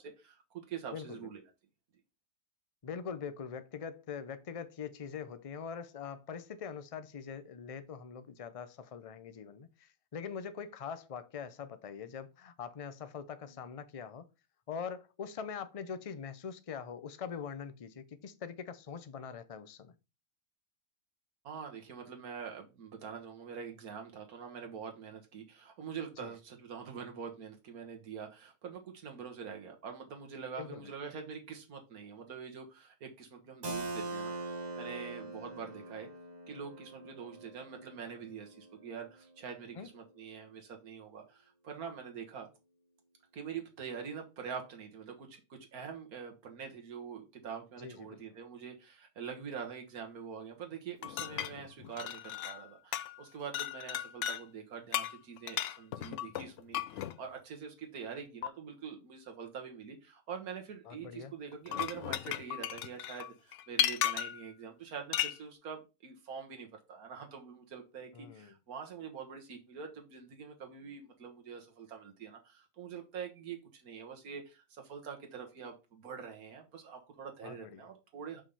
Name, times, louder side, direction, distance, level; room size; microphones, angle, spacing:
voice 1, 0.0-1.4 21.4-34.3 34.8-36.1 36.5-42.5 43.3-78.4, right 6 dB, 80° right, 1.8 m, -45 dB
voice 2, 0.9-1.3 2.8-14.3 14.7-19.9 26.2-26.3 30.6-30.8 39.8-39.9 47.8-48.2 60.9-61.3 68.1-68.6 77.4-77.9, left 6 dB, 40° left, 0.5 m, -43 dB
Keyboard (musical), 33.6-39.2, right 3 dB, 30° right, 1.1 m, -42 dB
sound 1, 51.0-52.7 52.9-53.2 53.5-54.4 54.9-57.2 58.4-58.5 61.5-64.4 65.1-65.4, left 11 dB, 65° left, 0.8 m, -35 dB
5.5 x 5.1 x 5.6 m
omnidirectional pair, 1.5 m